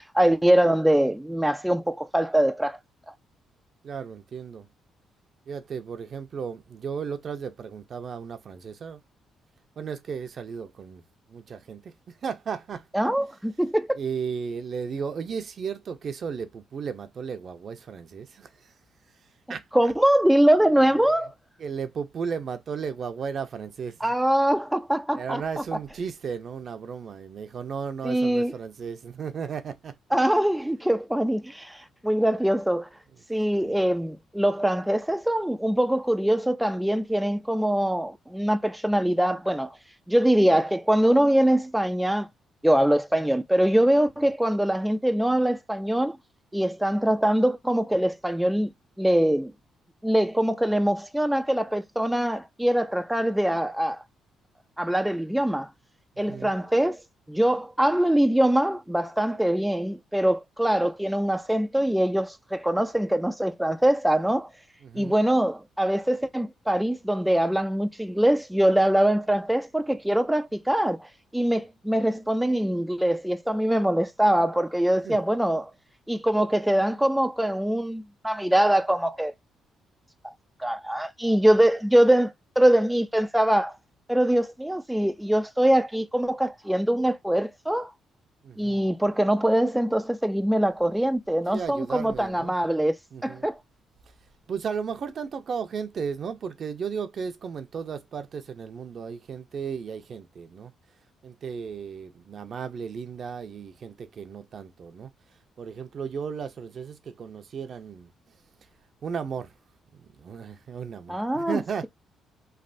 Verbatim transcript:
ahí era donde me hacía un poco falta de práctica. Claro, entiendo. Fíjate, por ejemplo, yo el otro día le preguntaba a una francesa, bueno, es que he salido con mucha gente, ¿No? y le digo, oye, ¿es cierto que eso le pupú le mató le guagua es francés? ¿Cómo? Dilo de nuevo. Que le pupú le mató le guagua era francés. Ah, Era una, es un chiste, ¿no? Una broma. Y me dijo, no, no, eso no es sí. francés. Ay, qué funny. Muy gracioso. Sí, em, los franceses son un poco curiosos también, tienen como una personalidad, bueno, yo diría que cuando uno viene a España, yo hablo español, pero yo veo que cuando la gente no habla español y están tratando como que el español le, le como que le emociona que la persona quiera tratar de a- a- hablar el idioma. El Ujú. francés, yo hablo el idioma bastante bien, pero claro, tiene un acento y ellos reconocen que no soy francesa, ¿no? Y Ujú. bueno, a veces en París, donde hablan mucho inglés, yo le hablaba en francés porque quiero practicar y me, me responden en inglés y esto a mí me molestaba porque yo decía, bueno, y como que te dan como que un- una mirada como que gana. Y yo, de, yo dentro de mí pensaba, pero Dios mío, si yo estoy aquí como que haciendo un esfuerzo Ujú. y ¿por qué no puedes entonces seguirme la corriente? No Sí, son como ayudarme, tan ¿no? amables. Ujú. Pues a lo mejor te han tocado gentes, ¿no? Porque yo digo que es como en todas partes en el mundo, hay gente y hay gente, ¿no? Gente amable, linda y gente que no tanto, ¿no? Por ejemplo, yo las franceses que conocí eran un amor, un amor. Ah, sí.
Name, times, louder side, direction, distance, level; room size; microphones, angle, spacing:
voice 1, 0.1-2.8 3.1-3.2 12.9-14.0 19.7-21.3 24.0-25.4 28.0-28.5 30.1-32.9 33.3-39.8 40.1-42.3 42.6-46.2 46.5-48.7 49.0-49.5 50.0-54.0 54.8-55.7 56.2-57.0 57.3-64.5 64.9-71.1 71.3-75.7 76.1-79.3 80.2-80.3 80.6-83.8 84.1-87.9 88.6-93.6 111.1-111.9, right 1 dB, 5° right, 0.3 m, -23 dB
voice 2, 3.8-4.7 5.5-9.0 9.8-11.0 11.3-12.9 14.0-18.7 19.5-19.6 21.6-24.1 25.2-29.9 33.5-33.8 56.3-56.5 64.8-65.2 75.0-75.2 88.4-88.8 91.5-92.5 93.1-93.5 94.5-100.7 101.2-105.1 105.6-108.1 109.0-109.5 109.9-111.9, right 6 dB, 55° right, 0.6 m, -35 dB
3.2 x 2.4 x 2.5 m
cardioid pair, 90°, 0 cm